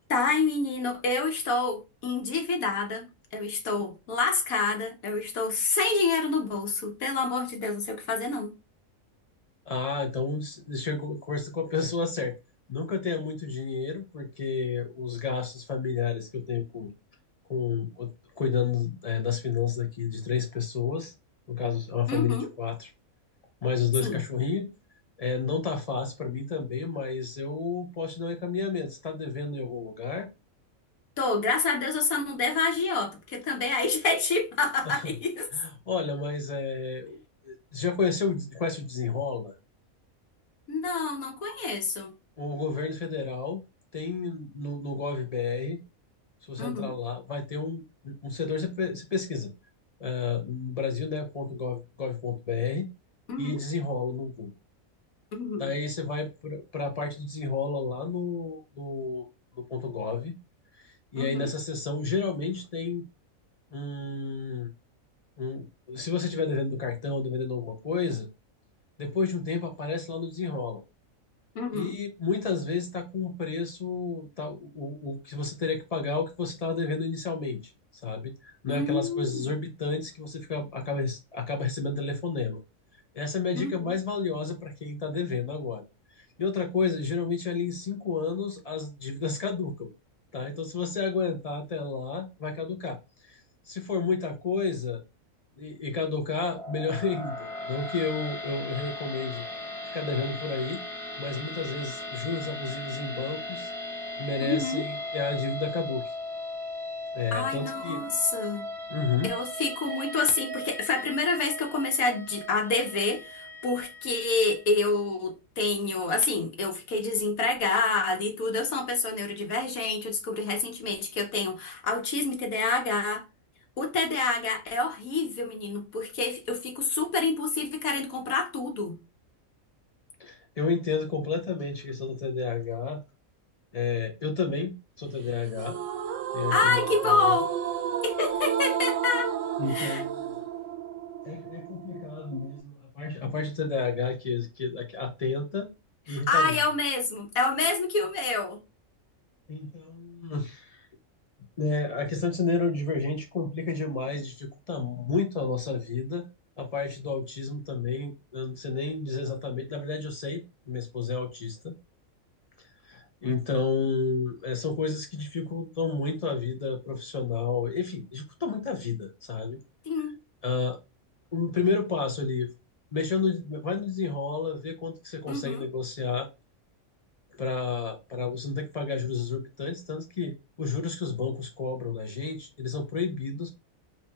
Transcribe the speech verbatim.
Tá, menino, eu estou endividada, eu estou lascada, eu estou sem dinheiro no bolso. Pelo amor de Deus, não sei o que fazer, não. Ah, então chegou, conversa com a pessoa certa. Nunca tenho muito dinheiro, porque os gastos familiares que eu tenho com, com cuidando, é, das finanças aqui de três pessoas, no caso, é uma família de Uhum, quatro, mais os dois sim. cachorrinhos, é, não tá fácil para mim também, mas eu posso te dar um encaminhamento. Você está devendo em algum lugar? Tô, graças a Deus eu só não devo a agiota, porque também aí já é demais. Olha, mas é, você já conheceu, conhece o Desenrola? Não, não conheço. O governo federal tem no, no GovBR, se você entrar Uhum, lá, vai ter um, um setor, você, pe- você pesquisa, uh, no Brasil, né, ponto .gov, gov.br e uhum, desenrola no Google. uhum, Daí você vai para a parte do desenrola lá no, no, no ponto .gov, e aí nessa uhum, seção geralmente tem um, um... Se você estiver devendo no cartão, devendo alguma coisa, depois de um tempo aparece lá no desenrola. uhum. E muitas vezes está com o preço, tá, o, o que você teria que pagar, o que você estava devendo inicialmente, sabe? Não é aquelas coisas Hum, exorbitantes que você fica, acaba, acaba recebendo telefonema. Essa é a minha dica mais uhum. valiosa para quem está devendo agora. E outra coisa, geralmente ali em cinco anos as dívidas caducam, tá? Então se você aguentar até lá, vai caducar. Se for muita coisa e, e caducar, melhor ainda. Não que eu, eu, eu recomende ficar devendo por aí, mas muitas vezes juros abusivos em bancos Uhum. merecem que a dívida caduque. É, Ai, tanto que. nossa. Uhum, Eu fico muito assim, porque foi a primeira vez que eu comecei a, de- a dever, porque eu tenho, assim, eu fiquei desempregada e tudo. Eu sou uma pessoa neurodivergente. Eu descobri recentemente que eu tenho autismo e T D A H. O T D A H é horrível, menino, porque eu fico super impulsiva e querendo comprar tudo. eu entendo completamente a questão do T D A H. É, eu também sou T D A H. É, tenho Ai, que bom! então, é, é complicado mesmo. A parte, a parte do T D A H que, que, que atenta e Ai, é o irritabiliza. mesmo. É o mesmo que o meu. Então, é, a questão de ser neurodivergente complica demais, dificulta muito a nossa vida. A parte do autismo também, eu não sei nem dizer exatamente. Na verdade, eu sei, minha esposa é autista. Então, é, são coisas que dificultam muito a vida profissional. Enfim, dificultam muito a vida, sabe? Sim. Ah, o primeiro passo ali, mexendo, vai no desenrola, vê quanto que você consegue Uhum. negociar para para você não ter que pagar juros exorbitantes, tanto que os juros que os bancos cobram da gente, eles são proibidos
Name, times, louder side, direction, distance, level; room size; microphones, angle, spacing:
voice 1, 0.1-3.0 3.3-8.5 22.1-22.5 24.0-24.2 31.2-35.5 40.7-42.1 46.6-46.9 53.3-53.6 55.3-55.7 61.2-61.5 71.5-72.0 78.7-79.5 83.5-84.0 104.4-104.8 107.3-108.7 109.2-123.2 123.8-128.9 136.5-137.5 138.0-139.3 139.7-140.1 146.1-148.6 169.9-170.2 175.3-175.7, left 4 dB, 85° left, 1.3 m, -28 dB
voice 2, 9.7-12.3 12.7-16.9 17.5-18.1 18.4-21.1 21.5-22.9 23.6-24.7 25.2-30.3 34.8-35.1 35.5-37.2 37.4-39.5 42.4-43.6 43.9-45.8 46.4-49.5 50.0-52.9 53.4-54.5 55.6-59.2 59.7-60.3 60.7-63.0 63.7-64.7 65.4-68.3 69.0-70.8 71.7-77.6 78.0-82.6 83.1-85.8 86.2-89.9 90.3-93.0 93.2-93.4 93.7-95.0 95.6-99.4 99.9-100.8 101.2-103.7 104.2-106.1 107.1-108.0 108.9-109.3 130.2-133.0 133.7-135.8 136.3-136.8 139.6-140.5 141.2-145.7 146.1-146.6 149.5-150.9 151.6-156.2 156.6-161.7 162.8-169.6 170.4-170.8 171.3-172.5 172.9-176.3 177.4-183.5, left 5 dB, 55° left, 0.4 m, -31 dB
sound 1, 96.5-114.7, left 1 dB, ahead, 0.7 m, -38 dB
sound 2, 135.6-142.6, right 9 dB, 70° right, 0.9 m, -32 dB
4.2 x 2.3 x 2.7 m
omnidirectional pair, 1.4 m